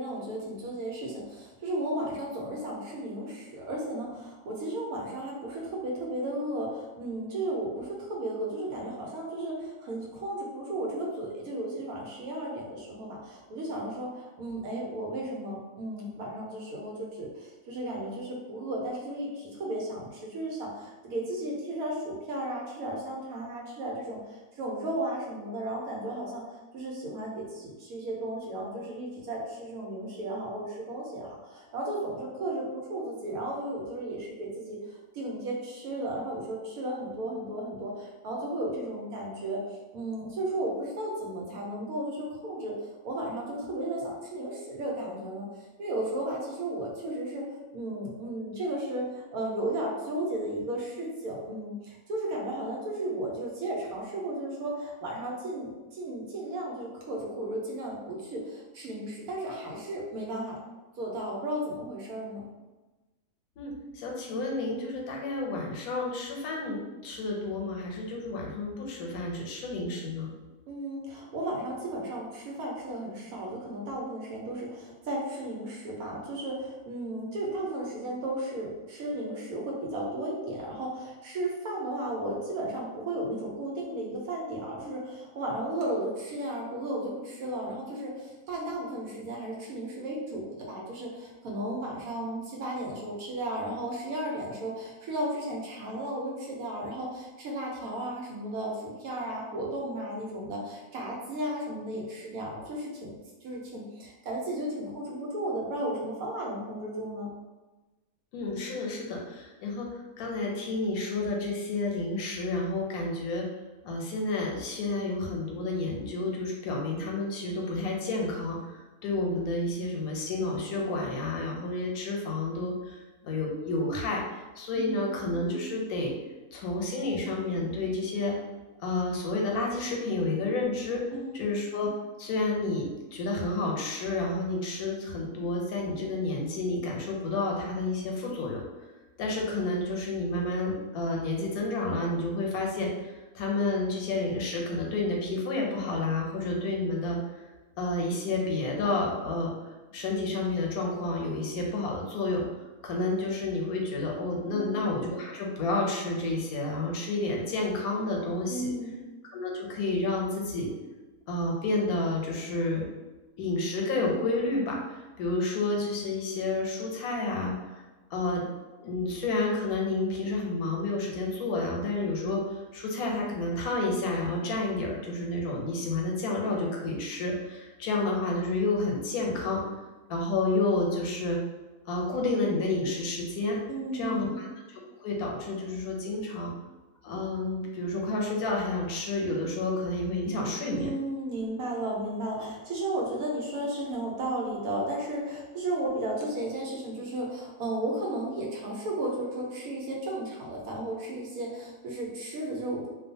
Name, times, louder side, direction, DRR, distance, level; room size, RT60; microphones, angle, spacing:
voice 1, 0.0-34.8 35.1-39.6 39.9-42.7 43.0-45.5 45.8-47.4 47.7-60.6 61.0-62.5 70.7-107.3 124.7-125.1 131.1-131.4 154.5-154.8 158.5-159.0 183.7-184.4 190.7-202.9, right 1 dB, 80° right, -2 dB, 1.1 m, -34 dB
voice 2, 63.6-70.3 108.3-109.9 110.2-113.5 113.8-118.6 119.0-123.0 123.2-126.1 126.5-128.3 128.8-131.0 131.3-131.9 132.2-138.6 139.2-147.2 147.8-149.5 149.9-152.4 152.8-158.7 159.3-160.7 161.3-162.8 163.4-167.5 168.1-168.5 168.8-179.6 180.1-181.4 181.9-183.6 183.9-186.5 187.0-190.9, left 2 dB, 90° left, -1 dB, 1.1 m, -30 dB
2.5 x 2.3 x 2.6 m, 1.2 s
omnidirectional pair, 1.5 m